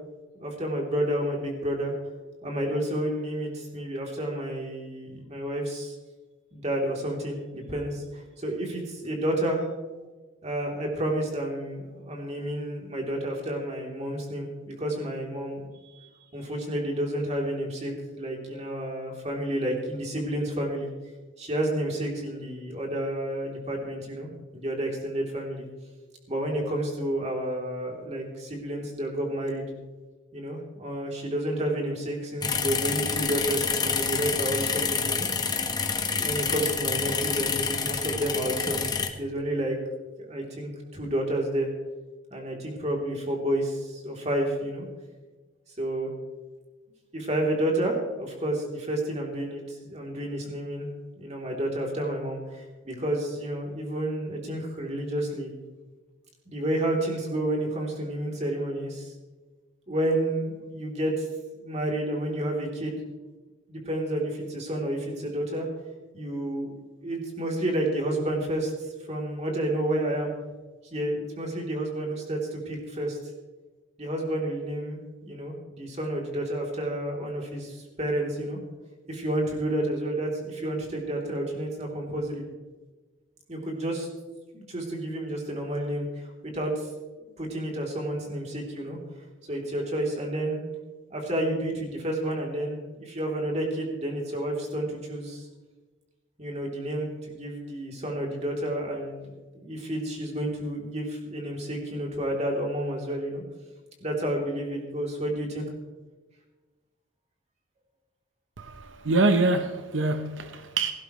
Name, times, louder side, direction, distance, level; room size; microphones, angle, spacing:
voice 1, 0.4-1.9 2.4-6.0 6.5-9.7 10.4-15.6 15.9-20.9 21.4-25.6 26.3-29.7 30.3-35.3 36.2-39.8 40.2-41.7 42.3-44.8 45.8-46.1 47.1-50.9 51.2-55.5 56.5-59.1 59.9-61.3 61.6-63.0 63.7-65.7 66.1-66.7 67.0-68.7 69.1-70.3 70.9-73.2 74.0-78.6 79.1-82.4 83.5-84.1 84.5-86.9 87.2-89.0 89.5-90.6 91.1-95.5 96.4-99.2 99.5-103.4 104.0-105.6, right 1 dB, 35° right, 3.1 m, -30 dB
sound 1, 32.4-39.1, left 5 dB, 20° left, 1.1 m, -28 dB
voice 2, 108.6-110.9, right 2 dB, 85° right, 0.8 m, -25 dB
17.5 x 15.0 x 3.1 m
head